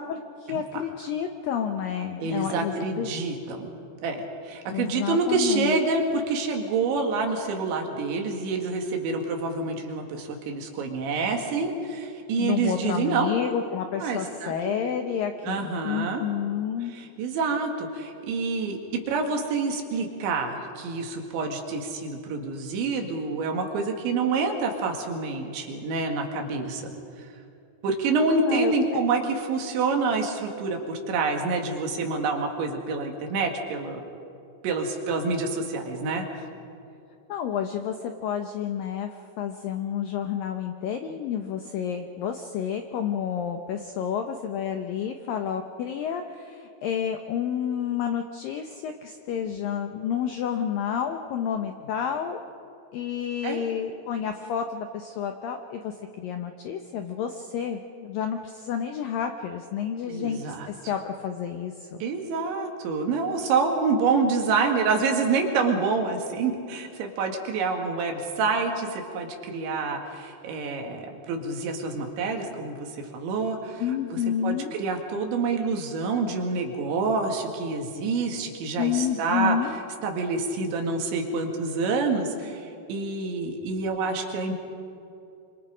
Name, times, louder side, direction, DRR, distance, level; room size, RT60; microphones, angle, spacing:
voice 1, 0.1-3.1 4.7-5.8 12.4-16.9 28.5-29.0 37.3-52.4 52.9-62.0 73.8-74.8 78.8-79.8, left 8 dB, 80° left, 5 dB, 2.0 m, -30 dB
voice 2, 2.2-3.7 4.0-13.3 14.0-14.5 15.4-16.2 16.9-18.8 19.1-27.3 27.8-34.0 34.6-36.3 53.4-53.6 60.1-60.9 62.0-73.8 74.1-79.6 80.0-84.6, right 4 dB, 75° right, 3 dB, 4.4 m, -27 dB
27.0 x 26.0 x 5.1 m, 2.7 s
omnidirectional pair, 5.3 m